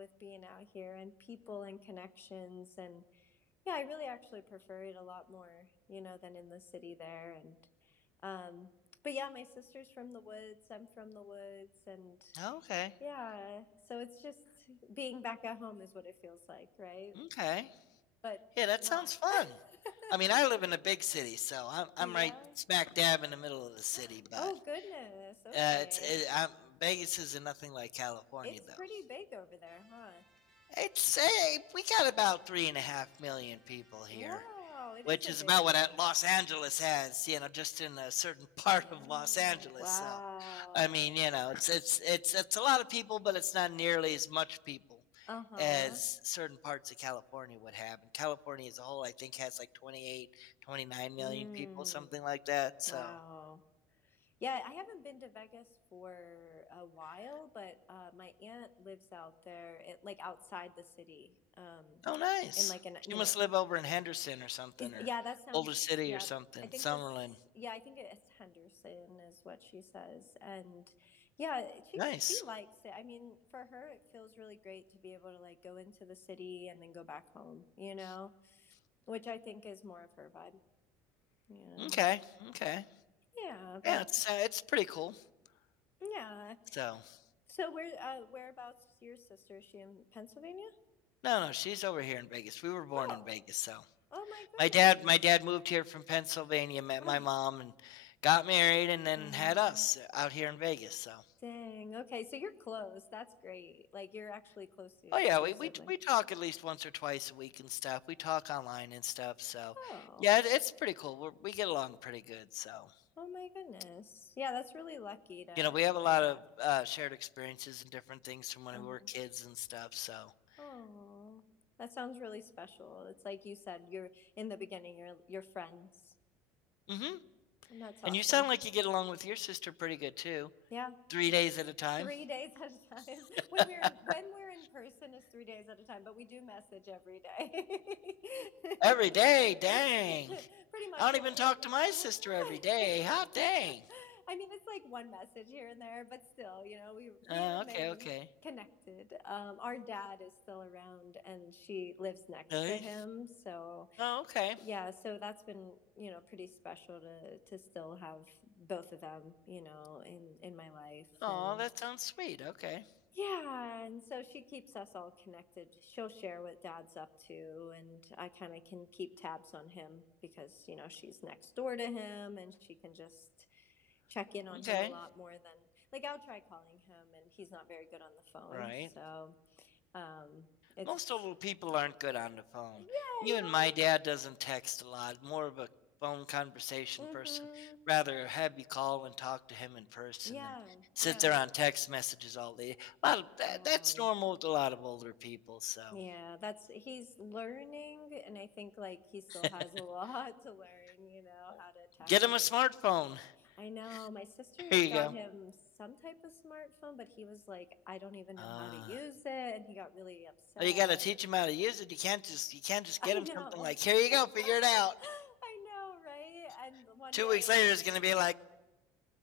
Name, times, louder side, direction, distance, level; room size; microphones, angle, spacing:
voice 1, 0.0-3.3 3.6-7.6 7.8-8.7 9.0-12.6 13.0-17.2 18.2-18.4 18.8-19.5 19.8-20.4 22.0-22.5 23.9-26.1 28.4-30.2 34.1-35.9 38.8-41.0 45.3-46.0 51.2-52.2 52.9-53.6 54.2-62.1 62.6-63.4 64.8-65.7 66.0-66.3 66.6-67.0 67.5-78.8 79.1-80.6 81.5-82.0 83.3-84.1 86.0-86.9 87.5-88.7 89.0-90.8 92.9-93.3 94.1-94.8 97.0-97.2 99.2-99.9 101.4-105.9 109.7-110.3 113.2-116.4 118.7-119.1 120.6-121.4 121.8-126.1 127.7-128.4 130.7-131.0 132.0-138.9 139.7-142.9 143.4-148.1 148.4-154.2 154.6-161.9 163.1-173.3 173.5-180.5 180.8-181.3 182.7-183.9 187.0-187.8 190.2-191.3 193.5-194.1 195.9-202.1 203.6-205.5 205.8-211.0 213.0-213.8 214.1-217.7, left 6 dB, 30° left, 1.2 m, -47 dB
voice 2, 12.3-12.9 17.1-17.7 18.6-19.4 20.1-22.3 22.7-24.5 25.5-28.5 30.7-34.4 35.0-45.3 45.6-53.1 62.0-62.7 63.1-65.1 65.5-67.3 72.0-72.4 81.8-82.9 83.8-85.2 86.7-87.2 91.2-93.8 94.6-101.2 105.1-112.9 115.6-120.3 126.9-127.2 128.0-130.5 131.1-132.1 133.6-133.9 138.8-140.3 141.0-143.8 147.3-148.3 152.5-152.8 154.0-154.6 161.2-162.8 174.6-175.0 178.5-178.9 180.9-182.8 183.2-185.7 186.0-190.3 191.0-196.0 199.3-199.4 201.5-201.6 202.1-203.3 203.9-204.0 204.7-205.1 208.4-208.9 210.6-213.2 213.5-214.9 217.1-218.3, left 16 dB, 65° left, 0.6 m, -33 dB
sound 1, 29.7-36.2, right 1 dB, 5° left, 7.3 m, -68 dB
21.0 x 20.0 x 7.8 m
cardioid pair, 125°, 7 cm